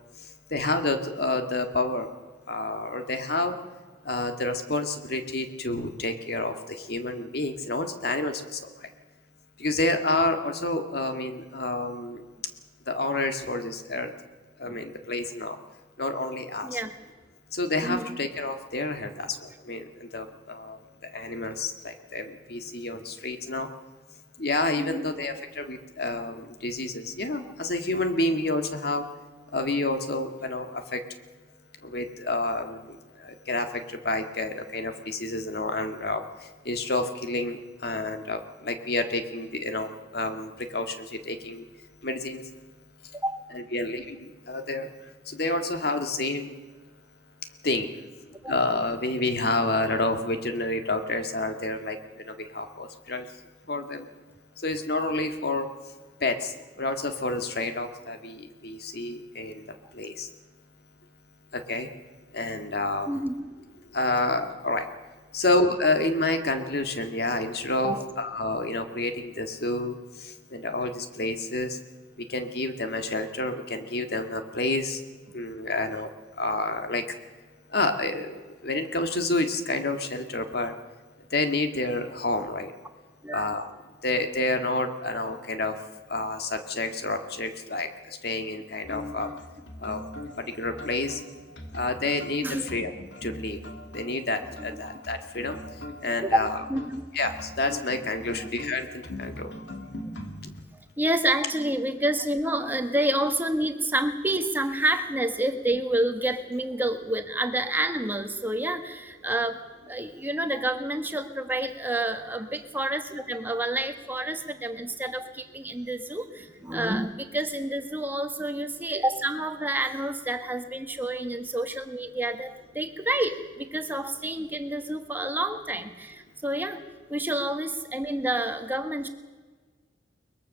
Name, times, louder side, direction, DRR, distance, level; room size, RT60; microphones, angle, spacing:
voice 1, 0.5-2.1 2.5-3.5 4.1-6.5 6.9-8.6 9.6-12.2 12.9-14.1 14.6-15.6 16.0-16.8 17.5-19.8 20.1-20.8 21.1-23.7 24.4-29.0 29.5-31.0 31.8-32.8 33.2-36.2 36.7-41.0 41.3-41.6 42.0-42.4 43.5-44.9 45.3-46.5 47.6-47.9 48.5-52.0 52.3-53.3 53.7-54.1 54.6-55.7 56.2-56.5 56.8-59.6 59.9-60.3 61.5-61.9 62.3-63.2 63.9-64.8 65.3-70.0 70.5-71.8 72.3-75.0 75.3-76.1 76.4-77.0 77.7-78.4 78.6-80.7 81.3-82.7 83.3-83.7 84.0-85.8 86.1-87.9 88.2-89.3 89.8-90.0 90.6-91.2 91.7-92.9 93.2-93.6 93.9-95.6 96.0-96.6 97.1-99.5, left 2 dB, 60° left, 7 dB, 1.9 m, -29 dB
voice 2, 17.8-18.2 24.8-25.1 43.2-43.4 48.4-48.5 63.1-63.5 67.8-68.0 75.7-75.8 83.2-83.4 92.4-92.7 94.6-94.8 95.4-95.5 96.1-96.4 96.7-97.0 101.0-109.6 109.8-126.8 127.1-129.1, right 1 dB, 10° right, 7 dB, 1.3 m, -29 dB
sound 1, 88.8-100.6, left 1 dB, 85° left, 2.3 m, -41 dB
22.5 x 21.0 x 6.6 m, 1.4 s
head